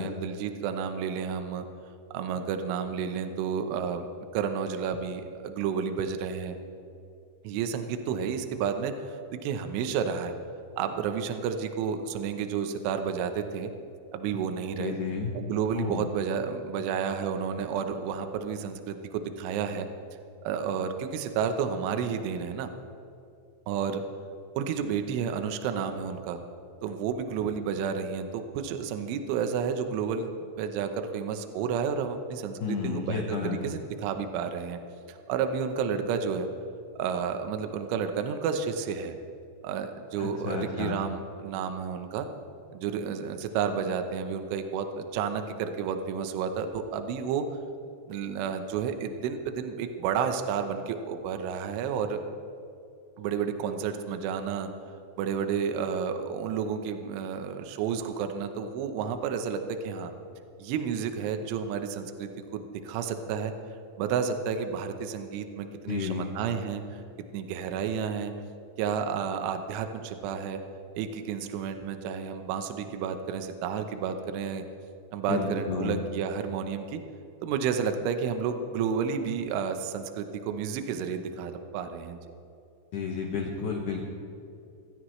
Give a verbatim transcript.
दिलजीत का नाम ले लें हम हम अगर नाम ले लें तो अ, करण औजला भी ग्लोबली बज रहे हैं। ये संगीत तो है ही इसके बाद में देखिए हमेशा रहा है। आप रविशंकर जी को सुनेंगे जो सितार बजाते थे, अभी वो नहीं रहे। जी, अ, ग्लोबली बहुत बजा बजाया है उन्होंने और वहाँ पर भी संस्कृति को दिखाया है। अ, और क्योंकि सितार तो हमारी ही देन है ना। और उनकी जो बेटी है अनुष्का नाम है उनका, तो वो भी ग्लोबली बजा रही हैं। तो कुछ संगीत तो ऐसा है जो ग्लोबल पे जाकर फ़ेमस हो रहा है और हम अपनी संस्कृति को हुँ, ये बेहतर तो है। तरीके से दिखा भी पा रहे हैं। और अभी उनका लड़का जो है अ, मतलब उनका लड़का नहीं उनका शिष्य है अ, जो अच्छा, रिकी अच्छा। राम नाम है उनका, जो र अ, सितार बजाते हैं। अभी उनका एक बहुत चाणक्य करके बहुत फ़ेमस हुआ था। तो अभी वो ल जो है ए दिन पे दिन एक बड़ा स्टार बन के उभर रहा है और बड़े-बड़े कॉन्सर्ट्स में जाना, बड़े-बड़े अ, उन लोगों के अ, शोज़ को करना, तो वो वहाँ पर ऐसा लगता है कि हाँ, ये म्यूज़िक है जो हमारी संस्कृति को दिखा सकता है, बता सकता है कि भारतीय संगीत में कितनी जी, क्षमताएँ हैं, कितनी गहराइयाँ हैं, क्या अ, आध्यात्म छिपा है एक-एक इंस्ट्रूमेंट में, चाहे हम बाँसुरी की बात करें, सितार की बात करें, हम बात करें बिल्कुल। ढोलक की या हारमोनियम की, तो मुझे ऐसा लगता है कि हम लोग ग्लोबली भी अ, संस्कृति को म्यूज़िक के ज़रिए दिखा पा रहे हैं। जी। जी, जी, बिल्कुल, बिल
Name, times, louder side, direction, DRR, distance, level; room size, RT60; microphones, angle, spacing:
voice 1, 0.0-1.6 2.1-4.1 4.3-6.6 7.4-10.3 10.8-13.7 14.1-14.9 15.3-19.9 20.4-22.7 23.7-24.0 24.6-26.4 26.8-34.8 35.1-36.5 37.0-39.2 39.6-42.3 42.7-47.4 48.1-52.2 53.2-54.7 55.2-60.1 60.6-63.5 64.0-67.0 67.3-68.3 68.8-70.6 70.9-74.6 75.1-77.0 77.4-82.2, right 7 dB, 80° right, 7 dB, 3.3 m, -31 dB
voice 2, 14.8-15.3 15.8-16.1 32.6-33.6 40.2-41.0 65.9-66.3 75.3-76.0 82.9-84.0, left 5 dB, 70° left, -1 dB, 1.9 m, -31 dB
26.5 x 16.0 x 3.2 m, 2.7 s
omnidirectional pair, 5.7 m